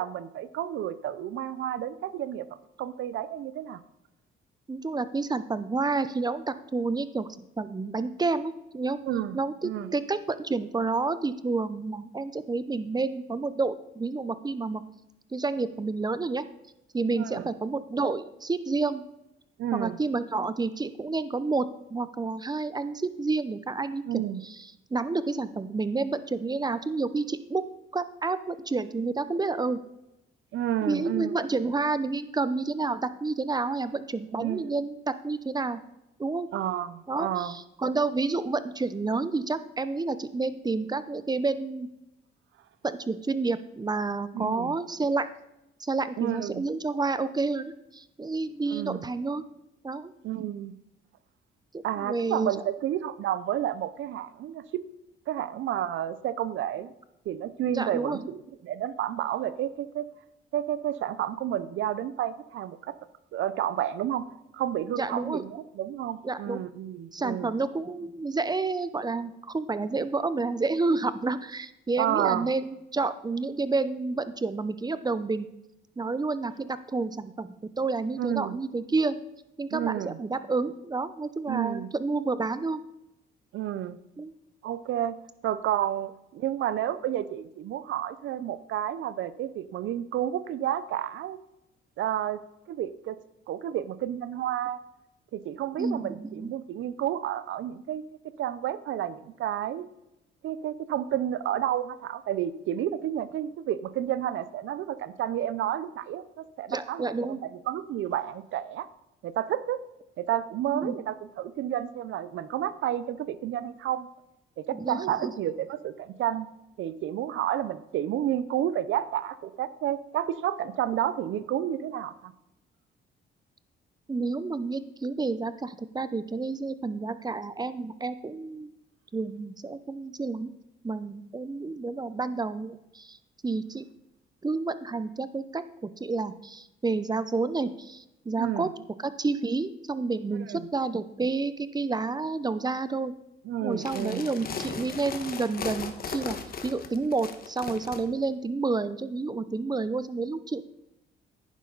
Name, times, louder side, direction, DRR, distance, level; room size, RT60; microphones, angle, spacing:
voice 1, 0.0-2.5 2.8-3.8 9.0-9.4 9.6-10.0 17.1-17.5 19.6-20.0 24.1-24.4 30.5-31.4 34.4-34.7 36.5-37.6 44.3-44.7 46.2-46.6 48.7-49.1 50.2-50.7 51.8-54.8 55.3-56.9 57.3-60.1 60.5-62.9 63.3-64.2 64.5-67.5 72.0-72.5 78.2-78.6 79.7-80.2 81.5-81.9 83.5-84.0 84.6-85.2 85.4-91.4 92.0-92.4 92.7-93.2 93.5-94.8 95.3-98.0 98.4-99.9 100.4-108.9 109.2-109.8 110.2-114.1 114.6-116.5 116.8-122.3 138.4-138.7 140.5-140.7 143.4-144.3, right 11 dB, 75° right, 16 dB, 0.7 m, -30 dB
voice 2, 4.7-7.3 7.6-9.0 9.3-14.8 15.3-16.4 16.9-19.0 19.7-24.6 24.9-27.6 27.9-29.8 30.8-35.8 36.2-36.5 37.1-41.9 42.8-45.3 45.8-49.4 49.8-50.1 51.7-52.5 57.7-58.2 64.9-65.4 66.2-66.6 67.1-75.5 76.0-79.2 79.6-82.8 84.2-84.3 95.8-96.5 106.7-107.4 110.7-110.9 114.7-115.3 124.1-128.7 129.1-130.5 130.8-133.2 133.4-133.8 134.4-138.7 139.2-143.1 143.6-146.4 146.6-150.6, right 3 dB, 20° right, 14 dB, 0.7 m, -30 dB
sound 1, 143.7-148.0, left 5 dB, 50° left, 1.5 m, -37 dB
11.0 x 9.4 x 4.0 m, 0.90 s
cardioid pair, 90°, 20 cm